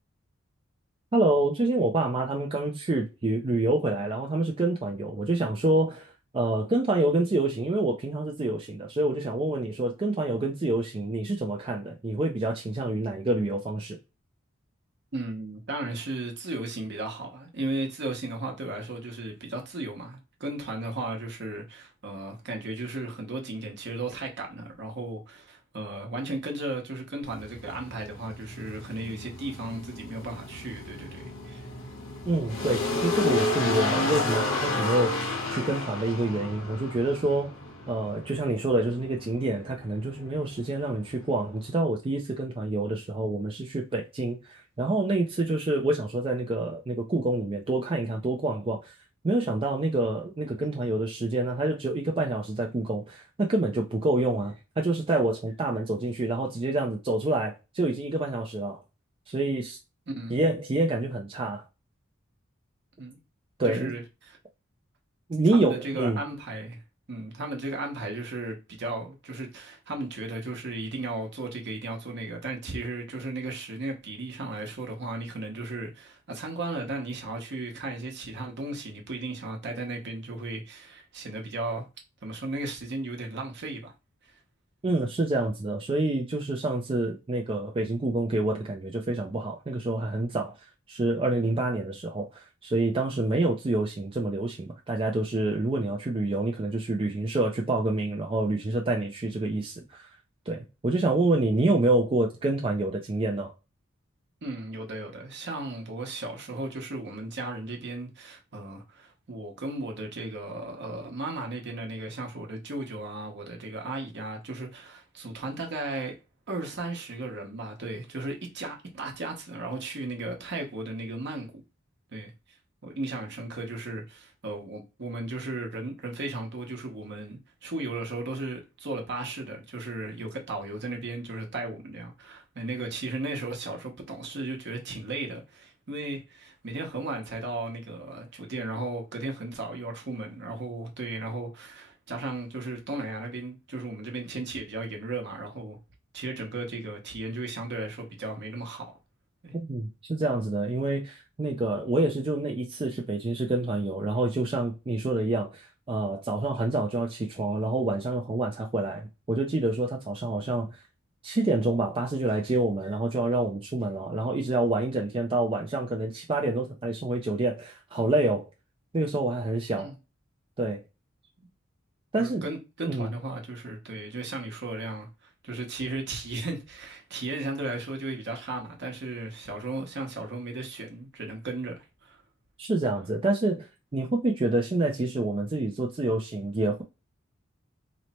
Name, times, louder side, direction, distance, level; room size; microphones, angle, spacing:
voice 1, 1.1-14.0 32.3-37.5 37.9-48.9 49.2-58.8 59.3-59.8 60.3-61.6 63.6-63.9 65.3-66.2 84.8-90.6 90.9-100.1 100.5-103.5 149.6-160.7 161.2-168.4 168.9-169.9 170.6-170.8 172.1-172.4 172.9-173.1 182.6-183.7 183.9-186.8, right 2 dB, 25° right, 0.4 m, -27 dB
voice 2, 15.1-31.7 60.1-60.4 63.0-63.2 63.6-64.4 65.5-66.8 67.1-81.9 82.2-83.9 84.2-84.4 101.6-101.7 104.4-116.2 116.5-121.6 122.1-122.6 122.8-145.8 146.1-148.9 149.4-149.5 169.7-169.9 172.2-182.2, right 2 dB, 60° right, 0.9 m, -35 dB
sound 1, 27.2-41.7, left 2 dB, 70° left, 1.1 m, -32 dB
3.1 x 2.1 x 4.1 m
head